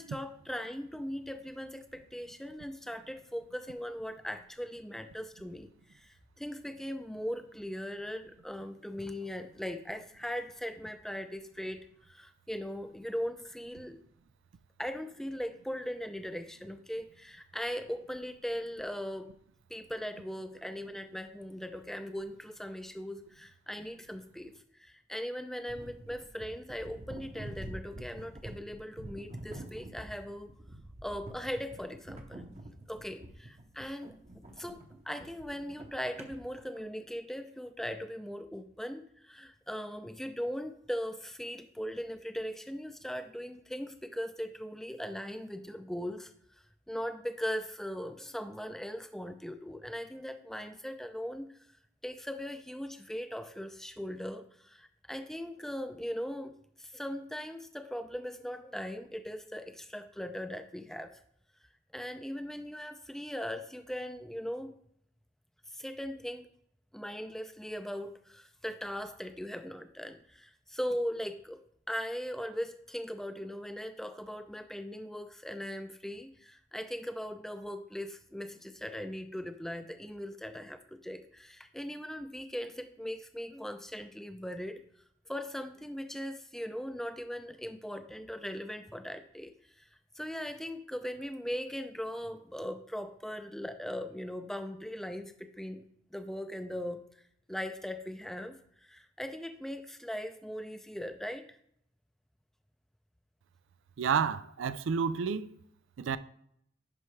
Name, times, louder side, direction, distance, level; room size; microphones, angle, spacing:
voice 1, 0.0-14.0 14.8-19.3 19.7-30.5 31.0-32.5 32.9-51.8 52.0-61.2 61.9-64.7 65.7-66.5 66.9-71.6 71.9-84.8 85.3-89.9 90.1-97.2 97.5-101.6, equal, ahead, 0.4 m, -39 dB
sound 1, 25.7-36.8, right 1 dB, 35° right, 0.8 m, -46 dB
voice 2, 104.0-105.5 106.0-106.2, right 6 dB, 90° right, 0.4 m, -30 dB
11.0 x 4.6 x 3.2 m
head